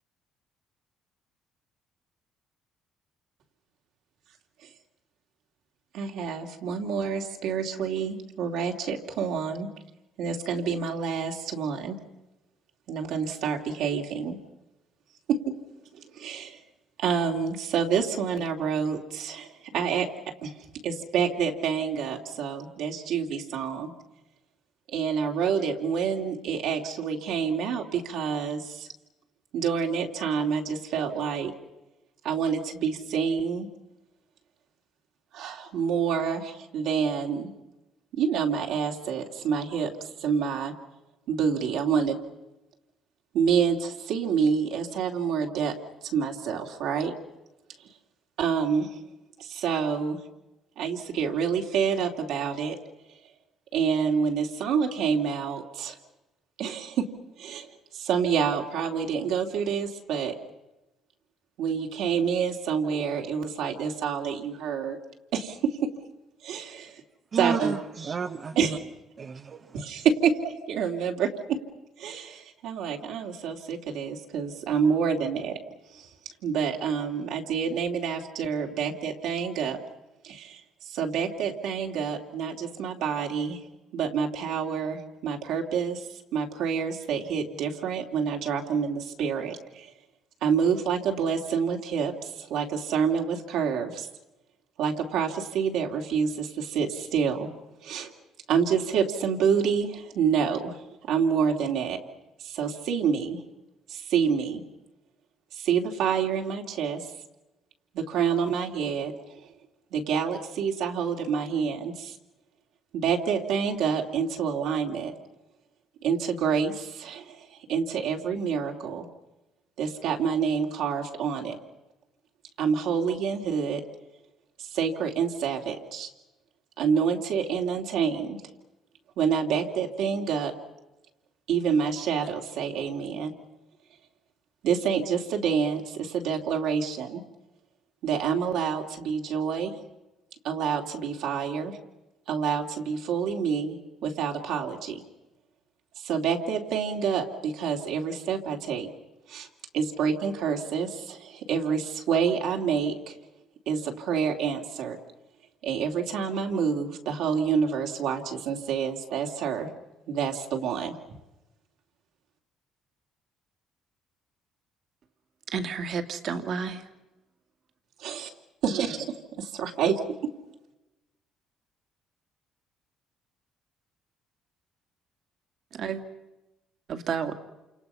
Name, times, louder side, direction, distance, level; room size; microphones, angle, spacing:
voice 1, 5.9-9.7 10.2-12.0 12.9-14.4 15.3-15.4 15.9-16.6 17.0-20.1 20.4-20.5 20.8-23.9 24.9-28.9 29.5-31.5 32.2-33.7 35.3-37.5 38.2-39.9 40.2-40.7 41.3-42.1 43.3-45.7 46.0-47.1 48.4-49.0 49.4-50.2 50.8-52.8 53.7-56.0 56.6-57.1 57.4-57.7 57.9-60.4 61.6-65.0 65.3-65.9 66.4-67.0 67.4-67.8 68.6-68.8 69.7-71.6 72.0-75.6 75.9-76.1 76.4-79.8 80.2-80.6 80.9-83.6 83.9-86.1 86.3-89.9 90.4-94.1 94.8-97.5 97.8-98.1 98.5-100.8 101.1-102.0 102.4-103.4 103.9-104.6 105.5-107.1 107.9-109.4 109.9-112.2 112.9-115.1 116.0-119.1 119.8-121.6 122.6-123.8 124.6-126.1 126.8-128.4 129.2-130.5 131.5-133.3 134.6-137.2 138.0-139.8 140.4-141.8 142.3-143.8 144.0-145.0 146.0-148.9 149.3-149.5 149.7-153.2 153.7-155.0 155.6-159.7 160.1-160.9 168.0-168.3 168.6-170.0, right 6 dB, 75° right, 2.8 m, -27 dB
voice 2, 67.3-68.8 69.2-69.8, right 5 dB, 45° right, 1.0 m, -32 dB
voice 3, 165.5-166.8 175.7-176.0 176.9-177.3, right 6 dB, 60° right, 2.2 m, -31 dB
28.5 x 27.5 x 5.7 m
supercardioid pair, 75°, 0 cm